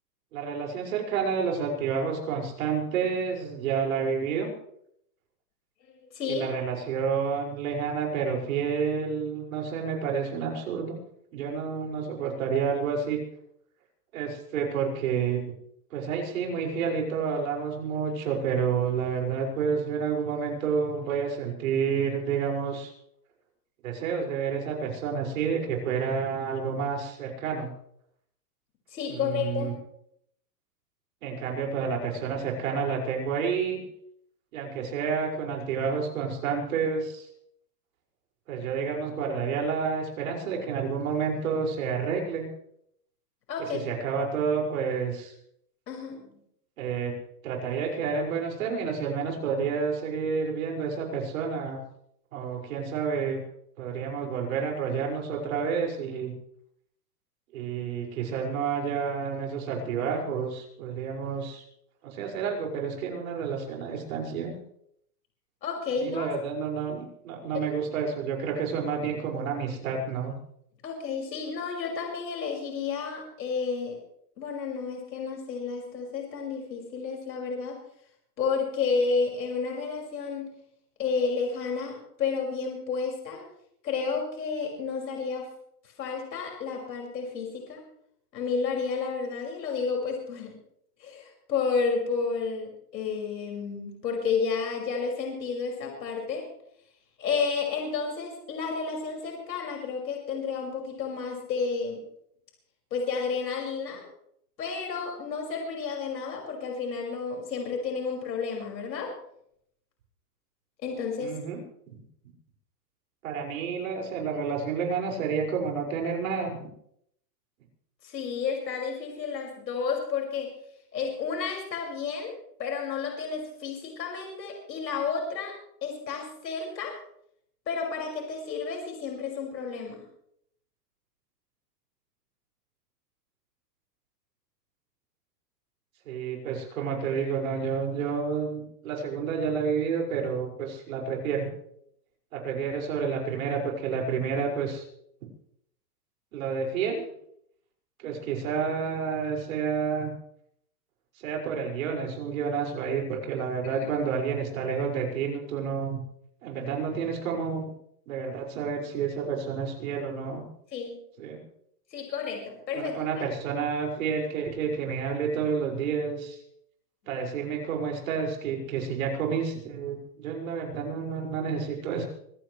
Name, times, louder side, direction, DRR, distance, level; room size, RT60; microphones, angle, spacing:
voice 1, 0.3-4.5 6.2-11.0 11.3-13.2 14.1-15.4 15.9-22.9 23.8-27.7 29.1-29.7 31.2-33.8 34.5-37.3 38.5-42.5 43.7-45.3 46.8-47.1 47.4-51.8 52.3-53.4 53.8-56.3 57.5-61.6 62.0-64.6 66.0-70.4 111.2-111.6 111.9-112.0 113.2-116.7 136.1-141.5 142.3-144.8 146.3-147.1 148.0-150.1 151.2-156.0 156.4-157.7 158.1-160.5 161.2-161.4 162.7-166.4 167.1-172.1, right 6 dB, 55° right, 0 dB, 5.7 m, -29 dB
voice 2, 5.8-6.5 28.9-29.7 43.5-43.9 45.9-46.3 65.6-66.3 67.5-67.7 70.8-74.0 74.4-77.8 78.4-80.5 81.0-83.4 83.8-85.5 86.0-87.8 88.3-90.6 91.0-96.5 97.2-102.0 102.9-104.1 104.6-109.1 110.8-111.3 118.0-120.5 120.9-122.3 122.6-125.5 125.8-126.9 127.7-130.0 153.6-153.9 160.7-160.9 161.9-163.2, left 5 dB, 80° left, 0 dB, 5.9 m, -31 dB
25.5 x 15.5 x 3.3 m, 0.71 s
hypercardioid pair, 165°, 50 cm